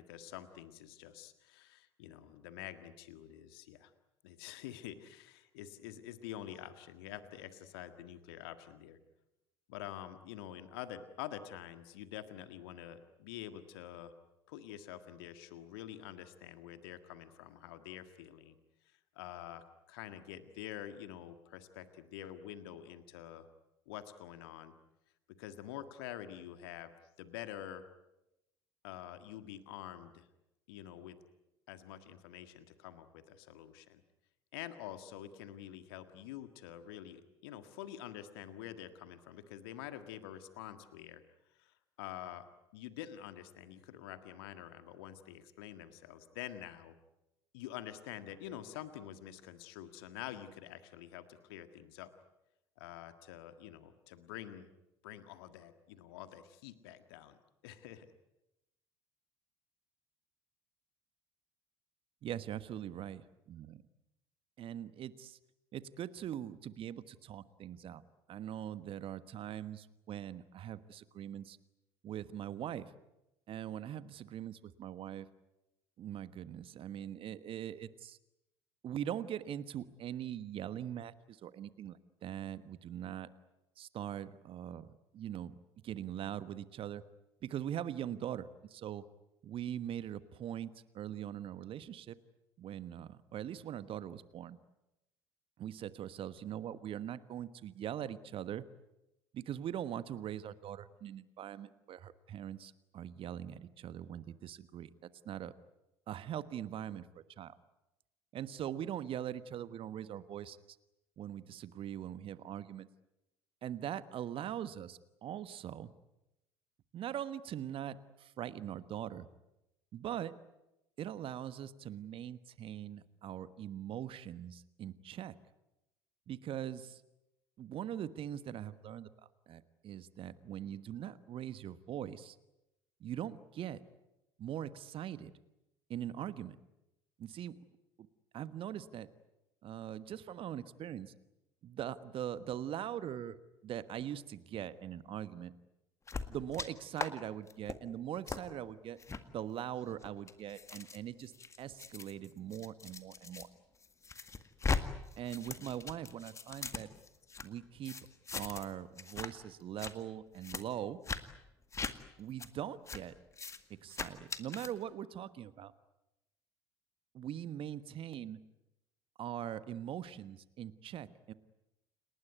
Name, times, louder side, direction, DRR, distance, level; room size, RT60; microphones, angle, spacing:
voice 1, 0.0-3.9 4.2-9.0 9.7-14.1 14.5-18.6 18.9-23.5 23.9-24.7 25.4-26.9 27.2-27.9 28.8-30.3 30.7-31.2 31.7-34.0 34.5-41.2 41.5-42.4 42.7-46.9 47.5-52.1 52.8-54.7 55.0-57.4 57.6-58.1, left 12 dB, 65° left, 10 dB, 1.7 m, -47 dB
voice 2, 62.2-63.8 64.6-65.4 65.7-68.0 68.3-71.6 72.0-72.9 73.5-75.3 76.0-78.2 78.8-83.3 83.8-85.6 85.8-87.0 87.4-89.0 89.4-92.2 92.6-94.6 95.6-98.6 99.3-105.5 106.1-107.6 108.3-110.6 111.2-112.9 113.6-115.9 116.9-119.3 119.9-120.3 121.0-125.3 126.3-127.0 127.6-132.4 133.0-133.8 134.4-135.3 135.9-136.6 137.2-137.6 138.3-139.1 139.6-141.1 141.6-143.4 143.6-145.5 146.3-149.0 149.3-151.3 151.6-153.5 155.2-156.9 157.4-157.9 158.3-161.0 162.2-163.1 163.8-165.7 167.1-168.4 169.2-171.3, right 10 dB, 40° right, 15 dB, 1.3 m, -42 dB
sound 1, 146.1-146.7 147.0-147.1 147.5-147.8 148.3-148.4 149.0-149.2 149.9-153.5 153.8-154.8 155.1-157.5 157.8-158.7 159.0-159.3 159.6-159.9 160.4-160.6 161.0-161.2 161.7-161.9 162.4-162.5 162.9-163.0 163.3-163.6 163.9-164.7, left 4 dB, 20° left, 1.9 m, -39 dB
29.5 x 19.5 x 9.5 m, 0.93 s
figure-of-eight pair, 65°, 14 cm